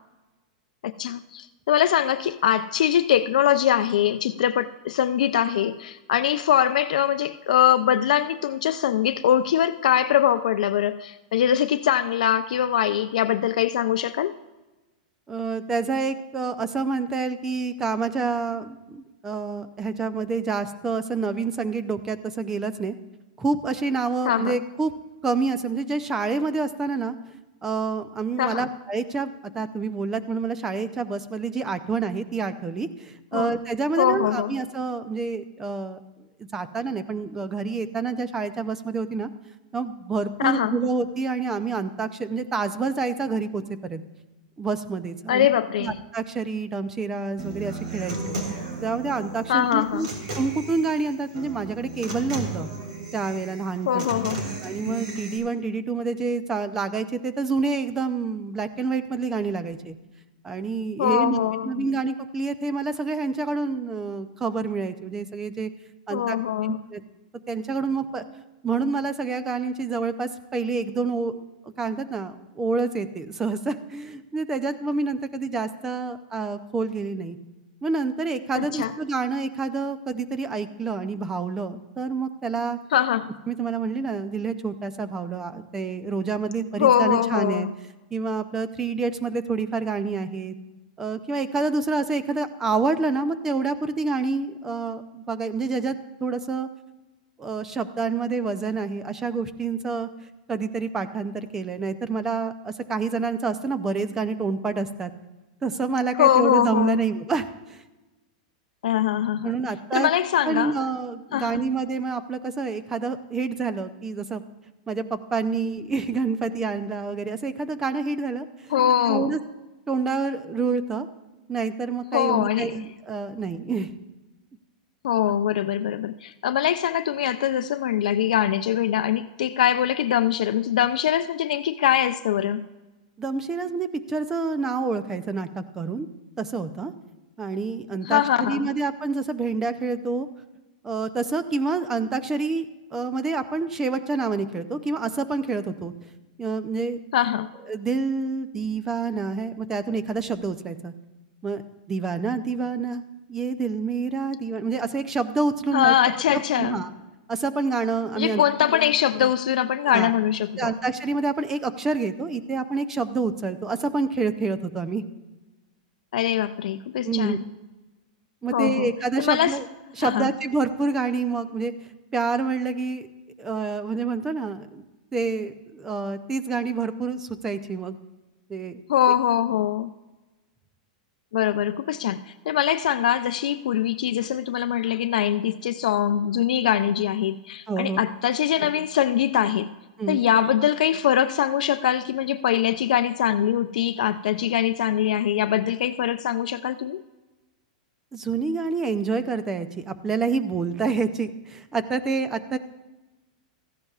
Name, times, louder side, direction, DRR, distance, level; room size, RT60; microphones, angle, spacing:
voice 1, 0.8-14.3 24.3-24.6 28.4-28.7 33.3-33.5 34.0-34.5 40.4-40.7 45.3-46.0 49.5-50.1 53.9-54.4 61.0-61.9 66.1-66.8 78.6-78.9 82.9-83.3 86.8-87.7 106.2-107.0 108.8-109.5 109.9-110.7 111.3-111.6 118.7-119.3 122.1-122.7 125.0-132.6 138.0-138.7 147.1-147.5 155.7-156.8 158.2-160.7 166.1-167.4 168.5-168.9 169.2-169.5 170.0-170.3 178.9-179.9 181.3-189.7 190.1-197.0, left 10 dB, 75° left, 9 dB, 0.4 m, -22 dB
voice 2, 15.3-23.0 23.4-24.9 25.2-27.2 27.6-36.0 36.5-39.3 39.7-44.0 44.6-45.5 45.8-48.4 48.8-50.1 50.3-52.7 53.1-54.1 54.6-60.0 60.4-65.7 66.1-66.4 66.9-67.0 67.5-68.2 68.6-71.4 71.8-77.4 77.8-82.8 83.5-87.7 88.1-90.5 91.0-96.7 97.4-100.1 100.5-105.1 105.6-107.8 109.4-110.1 110.4-114.4 114.9-118.7 119.1-119.4 119.9-121.1 121.5-123.9 133.2-136.1 136.4-136.9 137.4-140.3 140.8-145.9 146.4-147.0 147.6-150.9 151.4-151.6 151.9-153.0 153.3-156.0 156.5-156.9 157.3-158.4 159.9-160.1 160.6-165.0 167.0-167.4 168.4-169.6 170.0-171.7 172.1-173.1 173.4-174.8 175.1-177.9 178.5-178.8 187.7-188.0 190.0-190.2 198.1-202.6, right 4 dB, 10° right, 11 dB, 0.4 m, -27 dB
Human voice / Acoustic guitar, 47.4-55.4, right 2 dB, 65° right, 2.6 m, -34 dB
16.0 x 14.0 x 2.4 m, 1.1 s
supercardioid pair, 180°, 4 cm